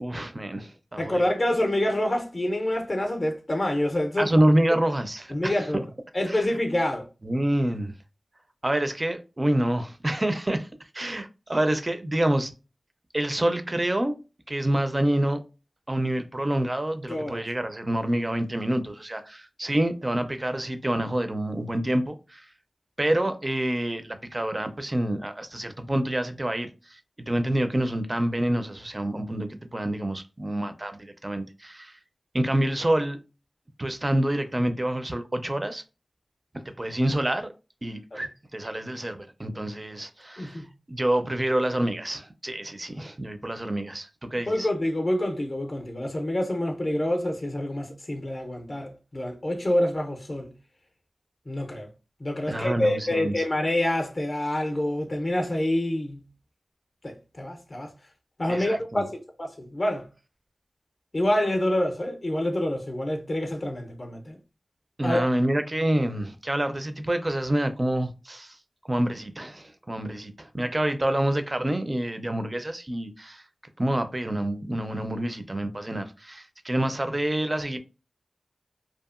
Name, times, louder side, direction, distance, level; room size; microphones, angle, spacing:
voice 1, 0.0-1.3 4.2-5.7 6.3-6.5 7.2-7.9 8.6-10.7 10.9-12.5 13.1-14.2 14.5-15.4 15.9-22.4 23.0-27.0 27.3-31.9 32.3-33.2 33.8-35.8 36.5-37.5 37.8-40.6 40.9-44.7 52.5-53.4 58.5-59.0 65.0-68.6 68.8-73.4 73.8-77.8, right 1 dB, 30° right, 0.4 m, -27 dB
voice 2, 1.0-4.4 5.3-5.8 6.1-7.1 17.1-17.4 38.1-38.2 40.4-40.7 44.5-50.5 51.5-51.9 52.2-56.2 57.0-57.9 58.4-60.1 61.1-64.4 65.0-65.2, left 1 dB, 40° left, 0.5 m, -27 dB
2.7 x 2.4 x 2.4 m
wide cardioid pair, 70°, 0 cm